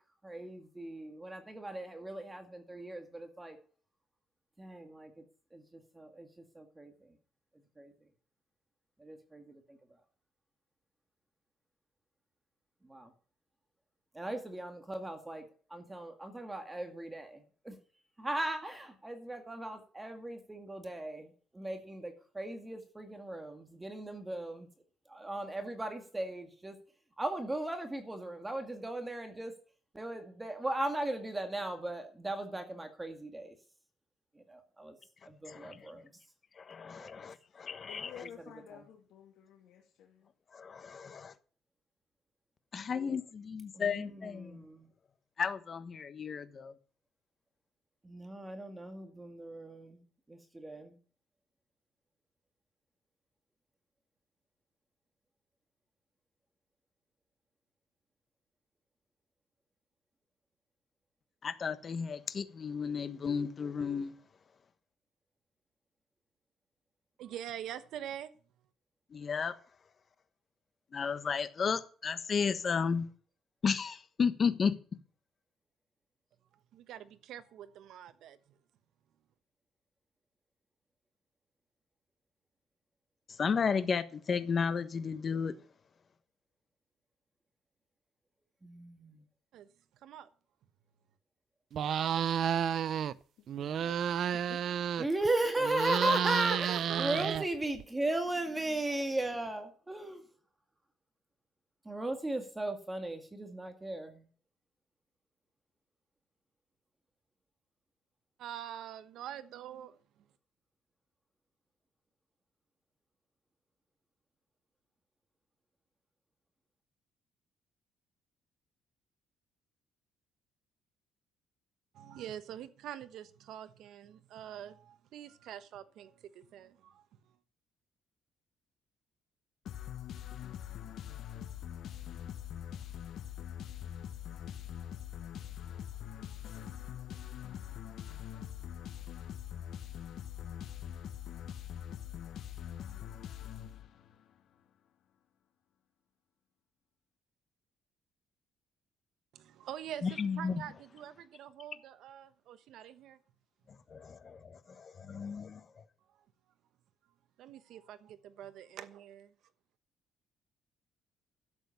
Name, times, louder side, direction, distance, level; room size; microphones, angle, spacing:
voice 1, 0.2-3.6 4.6-5.2 5.5-6.3 6.6-6.9 7.8-7.9 9.0-9.8 12.9-13.1 14.1-15.4 15.7-17.7 18.2-24.7 25.1-26.8 27.2-29.5 29.9-33.5 34.5-34.9 35.3-36.1 37.0-37.1 38.7-38.8 43.7-44.9 48.0-50.0 50.3-51.0 88.6-89.2 95.0-100.2 101.9-104.2, right 1 dB, 10° right, 1.9 m, -37 dB
voice 2, 35.5-35.8 36.6-38.3 40.5-41.3 42.7-44.6 45.4-46.7 61.4-64.1 69.1-69.6 70.9-73.1 73.6-74.8 83.4-85.5 150.0-150.6 153.9-155.6, left 6 dB, 35° left, 1.2 m, -33 dB
voice 3, 37.8-40.3 93.6-94.2 94.5-94.7, left 9 dB, 85° left, 2.5 m, -52 dB
voice 4, 67.2-68.3 76.7-78.4 89.5-89.7 90.0-90.3 96.0-96.2 96.5-97.2 108.4-110.0 121.9-127.1 149.3-153.2 157.4-159.3, right 10 dB, 70° right, 1.1 m, -45 dB
Funny Goat Sound, 91.7-93.2 93.5-95.3 95.6-97.8, right 9 dB, 55° right, 0.5 m, -31 dB
sound 1, 129.6-144.2, left 10 dB, 60° left, 0.9 m, -43 dB
12.0 x 8.0 x 6.7 m
cardioid pair, 145°, 0 cm